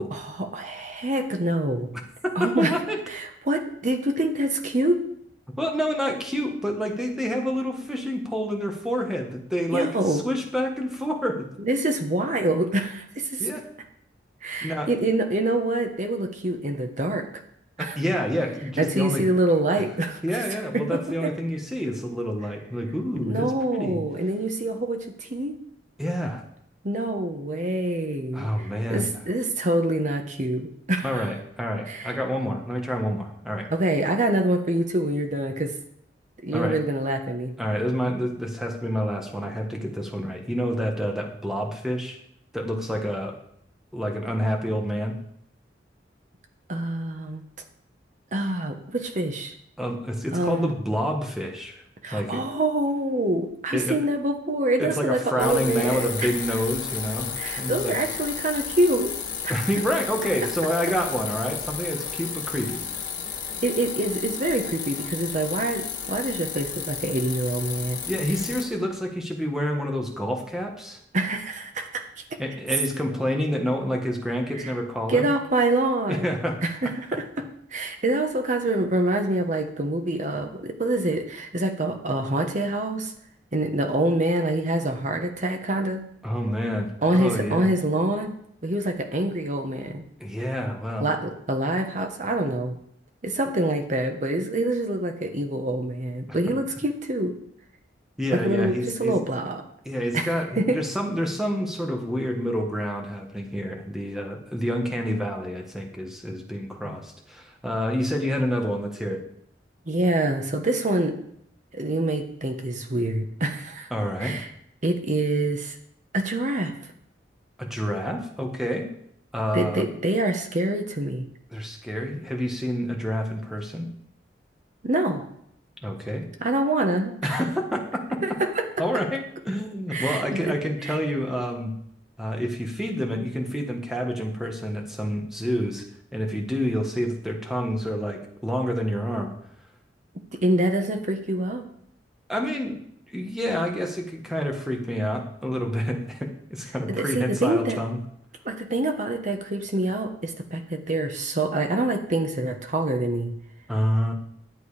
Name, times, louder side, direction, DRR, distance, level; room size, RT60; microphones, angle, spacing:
voice 1, 0.1-1.9 2.3-2.7 3.1-5.0 9.7-10.2 11.6-13.5 14.4-17.4 17.8-18.0 18.8-20.5 20.7-21.3 23.3-25.5 26.8-31.3 31.9-32.2 33.7-35.7 36.4-37.5 46.7-47.4 48.3-49.5 50.3-50.7 52.0-56.3 57.4-59.2 59.4-59.5 63.6-68.0 71.1-72.0 75.1-76.3 76.6-77.4 77.7-83.1 83.5-86.0 87.0-88.3 88.6-90.0 91.0-92.8 93.2-97.4 98.3-99.6 100.1-100.8 106.8-107.0 109.9-111.2 111.7-113.9 114.2-114.5 114.8-115.8 116.1-116.7 119.5-121.2 124.8-125.3 126.4-127.4 128.2-128.7 129.9-130.5 130.8-131.0 140.4-141.6 146.9-147.8 148.4-153.3, right 1 dB, 45° right, 6 dB, 1.2 m, -26 dB
voice 2, 2.2-3.0 5.6-11.5 13.4-13.7 14.6-15.0 17.8-19.2 20.2-24.0 26.0-26.4 28.3-29.1 31.0-33.7 36.5-36.8 37.6-42.2 42.5-43.4 43.9-45.2 49.8-51.8 52.1-52.5 53.7-54.0 54.8-57.3 57.6-58.0 59.5-62.8 68.1-71.0 72.4-75.3 76.1-76.6 86.2-86.9 87.2-87.7 90.2-91.1 96.3-96.4 98.2-99.2 99.8-109.2 113.9-114.4 117.6-118.9 119.3-119.9 121.5-123.9 125.8-126.3 127.2-128.2 128.8-131.7 132.2-135.8 136.1-139.3 142.3-142.8 143.1-148.0 153.7-154.1, equal, ahead, 2 dB, 1.5 m, -28 dB
sound 1, 55.4-68.6, left 7 dB, 45° left, 2.2 m, -33 dB
11.0 x 7.9 x 4.9 m, 0.71 s
head